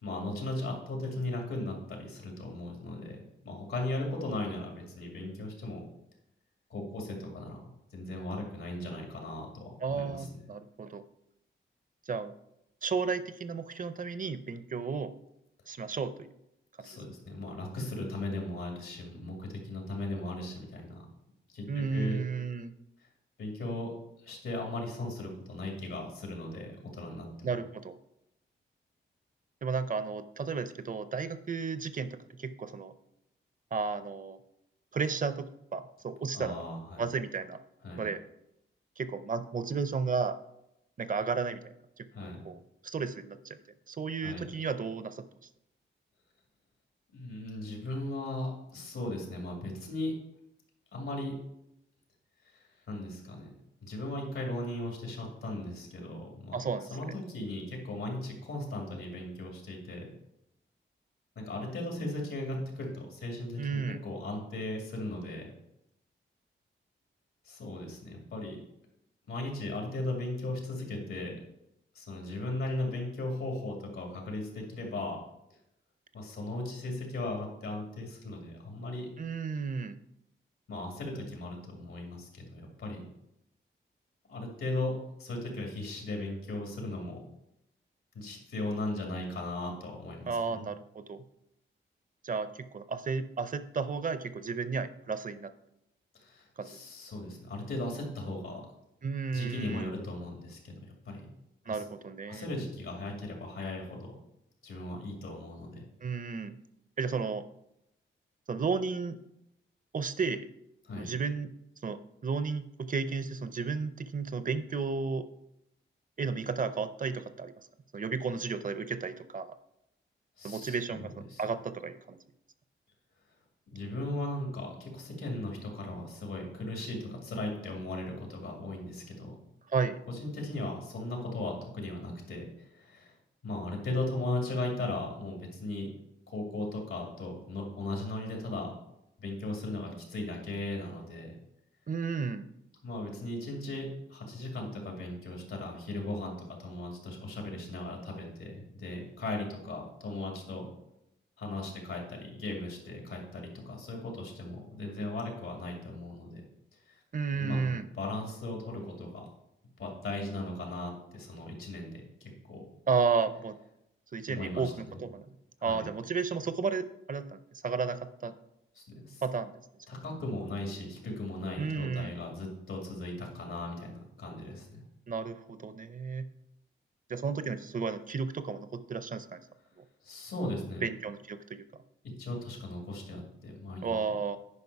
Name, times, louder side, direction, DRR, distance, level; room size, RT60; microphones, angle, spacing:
voice 1, 0.0-5.8 6.7-7.6 7.9-10.3 16.8-21.0 21.5-22.2 23.4-27.5 36.3-37.0 37.8-38.0 42.1-42.4 44.2-44.5 47.1-50.1 50.9-51.4 52.4-53.5 53.8-56.6 56.9-60.0 61.4-65.4 67.4-68.6 69.3-71.4 71.9-75.2 76.1-79.1 80.7-83.0 84.3-87.2 88.1-90.6 96.2-98.6 99.3-101.3 101.7-101.8 102.3-104.0 104.6-105.8 110.9-111.1 120.4-121.4 123.7-129.3 130.1-133.2 133.4-135.9 136.3-138.7 139.2-141.4 142.8-150.7 151.4-156.4 156.9-157.0 157.3-159.3 159.8-161.9 162.2-162.6 164.3-164.7 165.6-165.8 168.8-169.2 169.9-173.9 174.2-174.8 180.0-180.8 182.2-183.9, left 2 dB, 90° left, 0 dB, 2.4 m, -37 dB
voice 2, 9.8-11.0 12.1-12.3 12.8-15.1 15.7-16.3 16.8-16.9 21.7-22.7 27.4-27.9 29.6-32.9 33.7-34.4 34.9-36.6 37.0-37.6 38.0-38.2 39.0-40.4 41.0-42.1 42.4-43.6 43.9-45.3 56.5-56.9 63.6-64.0 79.2-80.0 90.3-91.2 92.2-95.5 96.6-96.8 99.0-99.9 101.7-102.5 106.0-106.6 107.0-107.5 108.5-109.2 109.9-110.5 111.0-111.5 111.8-115.3 116.2-117.5 117.9-119.6 120.4-122.2 129.7-130.0 141.9-142.5 157.1-157.9 162.9-163.6 164.1-165.4 165.6-168.3 169.2-169.5 171.6-172.1 175.1-176.3 177.1-179.4 179.8-179.9 180.8-181.7 183.8-184.4, right 5 dB, 40° right, 13 dB, 0.6 m, -33 dB
9.7 x 5.3 x 4.7 m, 0.82 s
wide cardioid pair, 90°, 20 cm